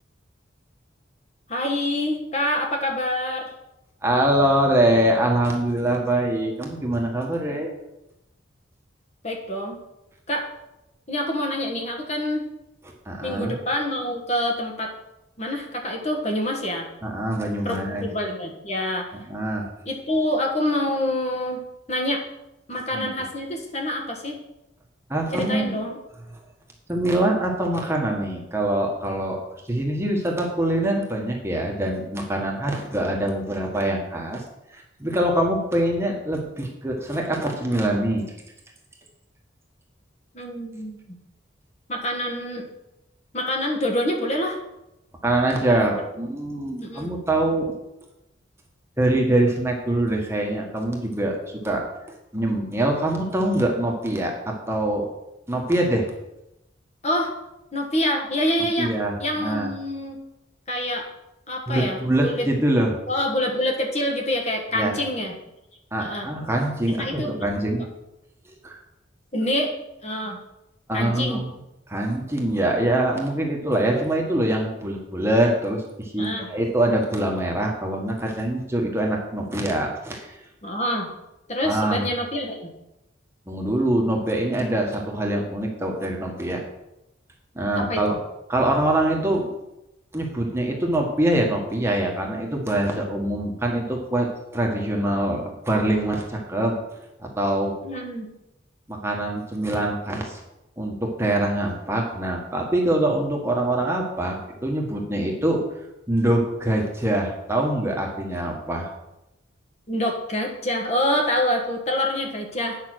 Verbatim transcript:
Hai Kak, apa kabar? Halo Re, Alhamdulillah baik. Kamu gimana kabar Re? Baik dong. Kak, ini aku mau nanya nih, aku kan minggu Ah, depan mau ke tempat mana kakak itu Banyumas ya? ah, ah, Provinsi Banyumas. Bali ya. Ah, Itu aku mau nanya makanan khasnya itu di sana apa sih? ah, kamu Ceritain dong. cemilan atau makanan nih? Kalau kalau di sini sih wisata kuliner banyak ya, dan makanan khas juga ada beberapa yang khas. Tapi kalau kamu pengennya lebih ke snack atau cemilan nih? Hmm, makanan makanan dua-duanya boleh lah. Makanan aja. Hmm, kamu Mm-mm. tahu dari dari snack dulu deh kayaknya. Kamu juga suka nyemil. Kamu tahu nggak Nopia atau Nopia deh? Oh, Novia, ya ya ya ya, Nopia. yang Nah, kayak apa ya? bulat-bulat Kulit, gitu loh. oh bulat-bulat kecil gitu ya, kayak kancing Ya, ya. ah, Heeh. ah, kancing, Nah apa itu itu kancing? benih, eh, kancing. Ah, kancing ya, ya mungkin itulah ya. Cuma itu loh yang bulat-bulat, terus isinya Ah, itu ada gula merah, kalau nggak kacang hijau itu enak Nopia. oh. Terus selainnya Ah, Novia ada? tunggu dulu, Nopia ini ada satu hal yang unik tau dari Nopia. Nah, Apa itu? kalau kalau orang-orang itu nyebutnya itu Nopia ya Nopia ya, karena itu bahasa umum kan, itu kue tradisional Barling Mas Cakep atau Hmm. makanan cemilan khas untuk daerah Ngapak. Nah, tapi kalau untuk orang-orang Ngapak itu nyebutnya itu ndog gajah. Tahu nggak artinya apa? Ndok gajah. Oh, tahu aku. Telurnya gajah.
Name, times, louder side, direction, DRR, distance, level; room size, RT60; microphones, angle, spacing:
voice 1, 1.5-3.5 9.2-9.8 10.3-10.5 11.1-12.5 13.2-14.9 15.4-16.9 17.6-19.1 19.8-21.6 21.9-22.2 22.7-24.4 25.3-26.0 40.3-41.2 41.9-42.7 43.3-44.6 45.7-46.0 46.8-47.1 57.0-57.3 57.7-58.9 59.2-60.2 60.7-61.1 61.5-62.5 63.1-65.4 66.0-66.3 66.9-67.4 69.3-69.7 70.0-70.4 70.9-71.4 76.2-76.5 80.6-81.1 81.5-82.7 87.7-88.2 97.8-98.3 109.9-112.8, left 1 dB, 35° left, 1 dB, 1.5 m, -26 dB
voice 2, 4.0-7.7 13.1-13.5 17.0-18.0 19.3-19.7 22.9-23.1 25.1-25.7 26.9-29.4 29.7-34.4 34.7-38.2 45.2-47.7 49.0-51.4 51.6-51.8 52.3-55.1 55.5-56.1 58.8-59.7 61.7-62.9 64.7-64.9 65.9-67.9 68.6-68.8 70.9-71.5 71.9-80.4 81.6-82.0 83.5-86.6 87.5-88.2 88.5-89.5 90.1-96.8 97.2-97.7 98.9-100.4 100.8-105.6 106.1-108.9, right 1 dB, 15° right, 0 dB, 1.3 m, -24 dB
9.6 x 5.6 x 6.3 m, 0.90 s
head